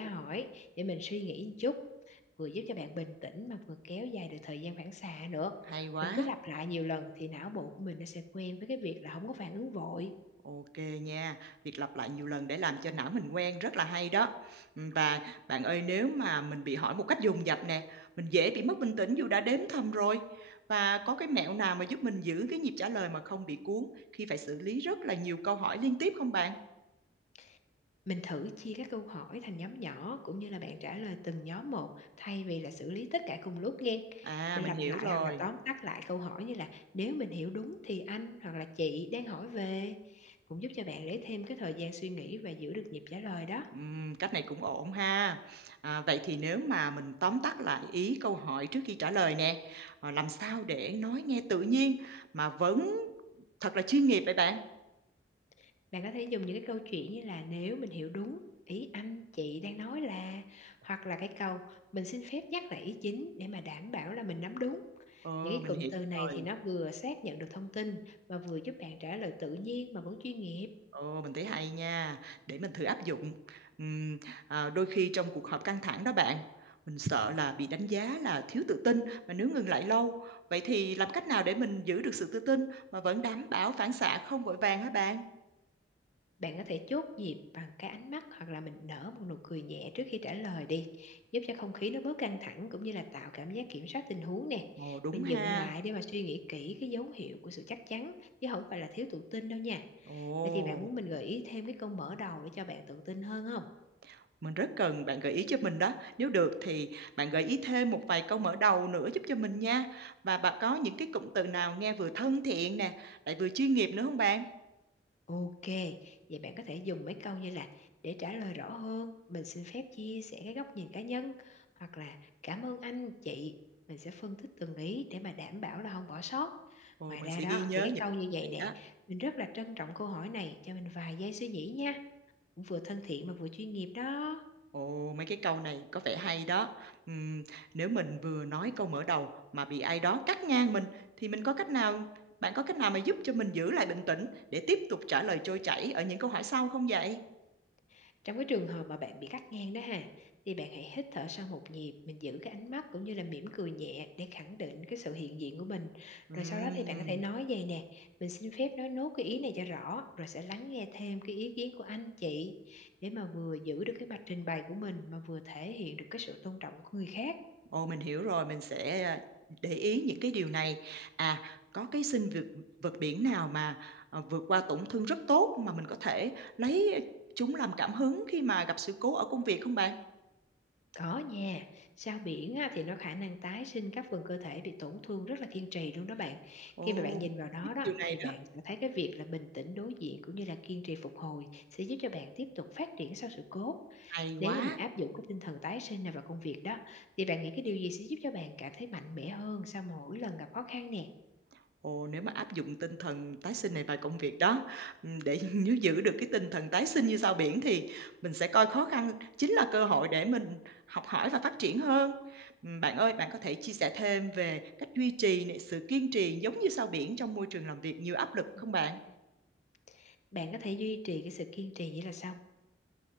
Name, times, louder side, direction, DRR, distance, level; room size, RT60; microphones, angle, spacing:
voice 1, 0.0-1.8 2.1-10.1 27.4-27.6 28.1-43.7 55.6-70.7 86.4-103.7 115.3-122.2 122.4-123.5 123.9-132.0 132.6-134.4 147.9-167.3 180.9-201.1 218.5-218.6 219.9-222.4, left 3 dB, 40° left, 11 dB, 0.6 m, -39 dB
voice 2, 5.7-6.3 10.5-23.9 24.2-26.6 34.3-35.4 43.7-53.1 53.6-54.6 65.2-66.4 70.9-85.2 94.8-95.7 100.1-100.9 104.1-114.5 127.0-128.0 128.4-128.7 134.7-139.3 139.5-142.1 142.4-147.2 156.3-157.2 167.7-169.2 169.6-177.0 177.4-180.0 186.8-187.2 187.8-188.3 194.1-194.8 201.8-214.6 215.0-219.0, right 4 dB, 60° right, 14 dB, 0.5 m, -32 dB
12.0 x 4.5 x 7.2 m, 0.95 s
head